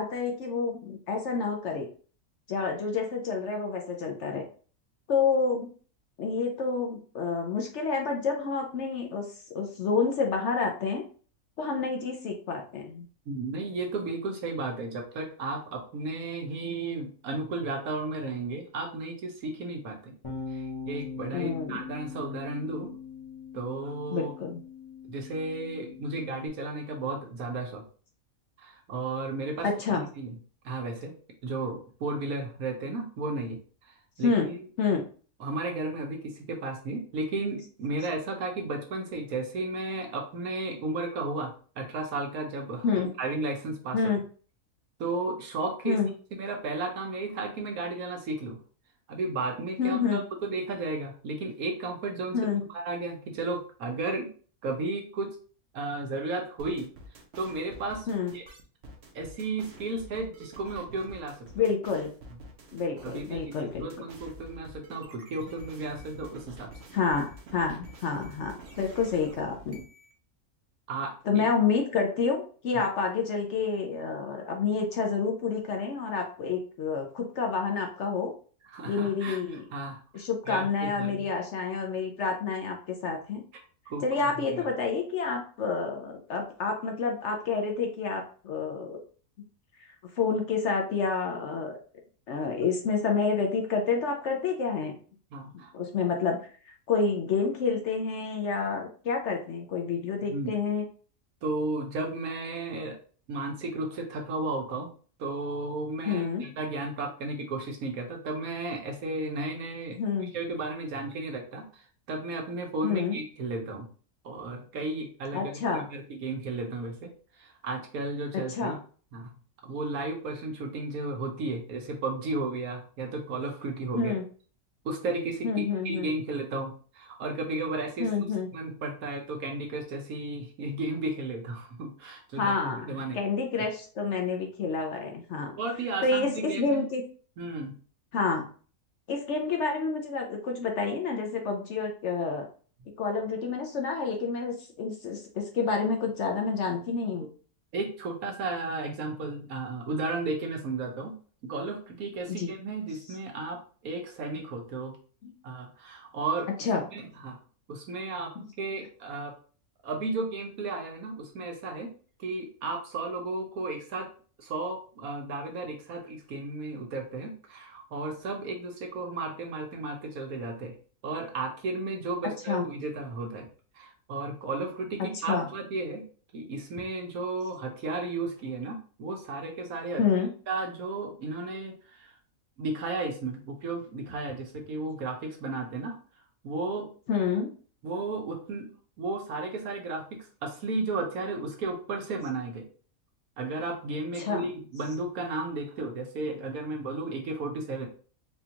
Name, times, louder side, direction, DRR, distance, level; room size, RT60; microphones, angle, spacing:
voice 1, 0.0-1.9 2.5-4.4 5.1-5.7 6.2-9.3 9.5-11.0 11.6-13.1 21.3-21.8 24.1-24.6 29.6-30.1 34.2-34.5 34.8-35.0 42.8-43.1 43.9-44.2 45.8-46.1 49.8-50.2 52.3-52.6 58.1-58.3 61.5-62.1 62.7-63.9 66.9-69.8 71.3-78.3 78.8-79.6 80.1-83.4 84.0-89.0 90.2-91.8 92.3-95.0 95.5-96.4 96.9-100.9 106.1-106.5 110.0-110.3 112.8-113.2 115.3-115.9 118.5-118.8 123.9-124.2 125.4-126.1 128.0-128.5 132.4-135.5 136.0-137.0 138.1-138.5 139.1-142.5 143.0-147.3 152.3-152.5 155.2-155.3 156.6-156.8 158.4-158.5 172.5-172.6 175.3-175.5 180.0-180.3 187.1-187.5 194.2-194.5, left 5 dB, 60° left, 3 dB, 0.8 m, -29 dB
voice 2, 13.3-20.2 20.5-22.9 23.5-24.3 25.1-27.8 28.6-30.3 30.6-31.1 31.4-33.6 34.2-34.6 35.4-42.8 43.2-44.0 45.0-46.0 46.4-48.6 49.1-52.4 52.7-54.3 54.6-55.4 55.7-56.9 57.4-58.1 58.3-58.4 59.1-61.5 63.0-66.7 70.9-71.4 78.7-79.4 79.7-81.3 83.9-84.6 95.3-95.7 100.2-100.6 101.4-102.9 103.3-104.9 105.2-110.0 110.3-113.9 114.2-117.1 117.4-118.8 119.1-119.3 119.6-124.1 124.8-128.1 128.5-133.2 133.6-133.7 135.6-136.9 137.4-137.8 147.7-151.2 151.4-154.9 155.4-156.5 156.9-157.4 157.7-159.3 159.8-161.9 162.2-164.1 164.4-170.7 171.0-173.5 173.7-176.0 176.3-180.0 180.5-182.1 182.6-186.0 186.4-186.9 187.8-188.7 189.0-192.7 193.4-197.9, right 2 dB, 75° right, 2 dB, 1.3 m, -34 dB
Bass guitar, 20.2-26.5, left 5 dB, 25° left, 0.8 m, -41 dB
sound 1, 56.6-70.1, right 1 dB, 55° right, 0.9 m, -48 dB
4.2 x 2.4 x 2.8 m, 0.41 s
omnidirectional pair, 1.5 m